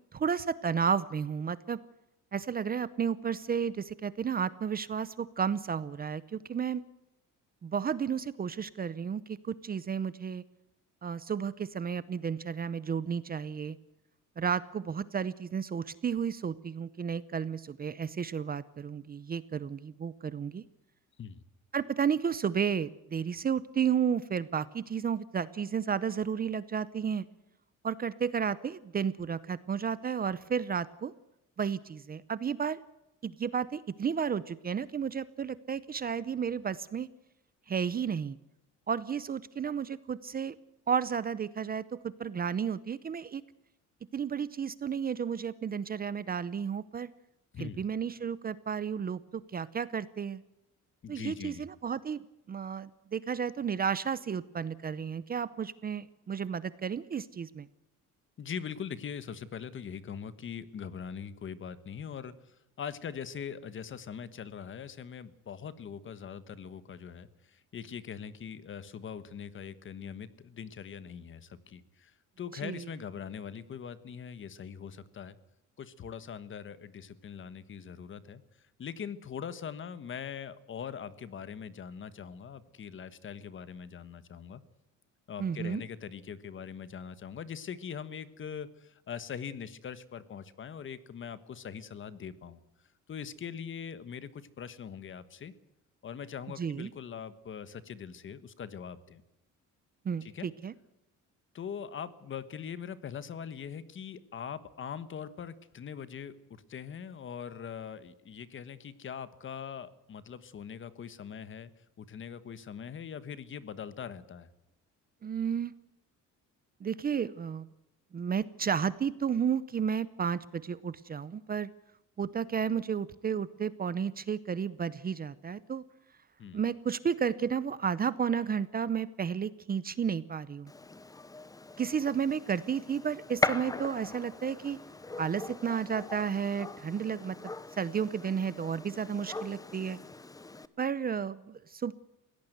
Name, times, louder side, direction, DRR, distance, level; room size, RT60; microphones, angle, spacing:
voice 1, 0.1-1.8 2.3-6.8 7.6-10.4 11.0-13.8 14.4-20.6 21.7-27.3 27.8-31.1 31.6-32.8 33.2-37.1 37.7-38.4 38.9-40.5 40.9-43.4 44.1-47.1 47.6-50.4 51.1-57.7 72.6-72.9 85.4-85.8 96.6-96.9 100.0-100.7 115.2-115.7 116.8-117.7 118.1-121.7 122.2-125.8 126.5-130.7 131.8-134.8 135.2-137.4 137.8-140.0 140.8-141.9, right 7 dB, 30° right, 17 dB, 0.7 m, -32 dB
voice 2, 51.0-51.7 58.4-75.4 75.8-78.4 78.8-84.6 85.3-92.6 93.1-95.5 96.0-99.2 100.2-100.5 101.5-111.7 112.0-114.5 126.4-126.6, left 7 dB, 40° left, 15 dB, 1.3 m, -42 dB
Gunshot gunfire, 130.7-140.7, left 3 dB, 10° left, 0.8 m, -39 dB
22.0 x 17.0 x 8.0 m, 0.89 s
cardioid pair, 165°, 31 cm